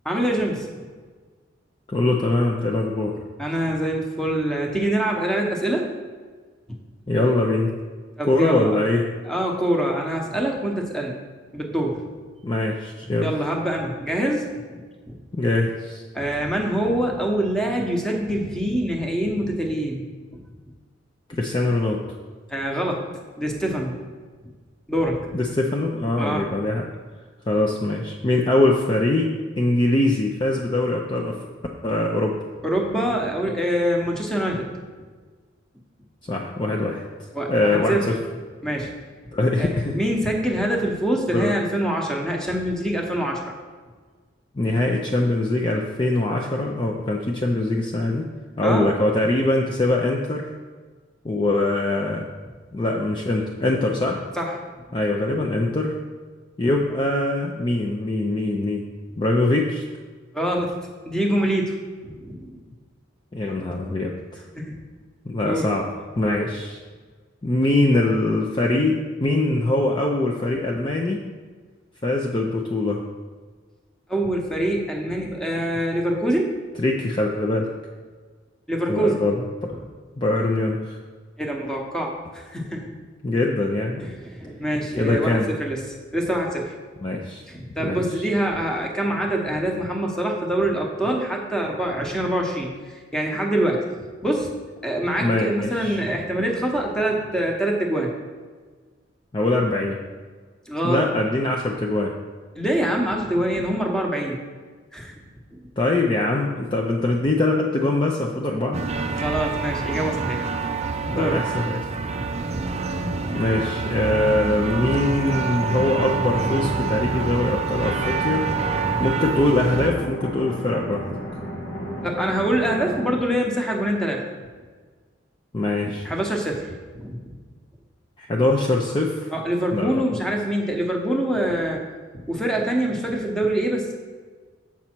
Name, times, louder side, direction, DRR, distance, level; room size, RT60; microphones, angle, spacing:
voice 1, 0.0-0.7 3.4-5.9 8.2-8.8 9.3-11.1 11.5-12.1 13.0-15.2 16.1-20.1 22.5-23.0 23.4-23.9 24.9-25.4 26.2-26.5 32.6-34.7 37.3-38.1 38.6-38.9 39.6-43.5 48.6-48.9 54.4-54.6 60.3-60.7 61.0-61.7 62.0-62.5 64.5-64.8 65.5-65.7 74.1-76.5 78.7-79.2 81.4-82.9 84.0-85.8 86.1-86.7 87.5-94.5 94.8-98.1 100.7-101.1 102.5-104.4 104.9-105.2 105.5-105.6 109.2-110.5 111.1-111.4 122.0-124.2 126.0-127.4 129.3-131.8 132.1-133.9, right 1 dB, 5° left, 0 dB, 0.9 m, -25 dB
voice 2, 1.9-3.2 7.1-7.8 8.3-9.1 12.4-13.3 15.3-16.0 21.3-22.0 25.3-26.8 27.5-31.4 31.8-32.4 36.3-37.0 37.5-38.2 39.3-40.0 41.3-41.5 44.5-48.3 48.6-50.5 51.2-52.2 52.7-54.2 54.9-56.0 56.6-58.9 59.2-59.8 63.3-64.4 65.3-65.9 66.2-66.8 67.4-71.2 72.0-73.0 76.8-77.7 78.9-79.7 80.2-81.0 83.2-84.0 85.0-85.5 87.0-87.4 87.8-88.0 95.2-96.0 99.3-100.0 100.8-102.1 105.8-108.8 111.1-111.8 113.3-118.5 119.0-121.1 125.5-126.1 128.2-129.3 129.7-130.1, left 2 dB, 25° left, 0 dB, 0.5 m, -22 dB
sound 1, 108.7-119.9, right 4 dB, 35° right, 0.5 m, -26 dB
sound 2, 115.2-123.2, equal, 75° left, 1.5 m, -33 dB
7.3 x 5.4 x 4.4 m, 1.5 s
head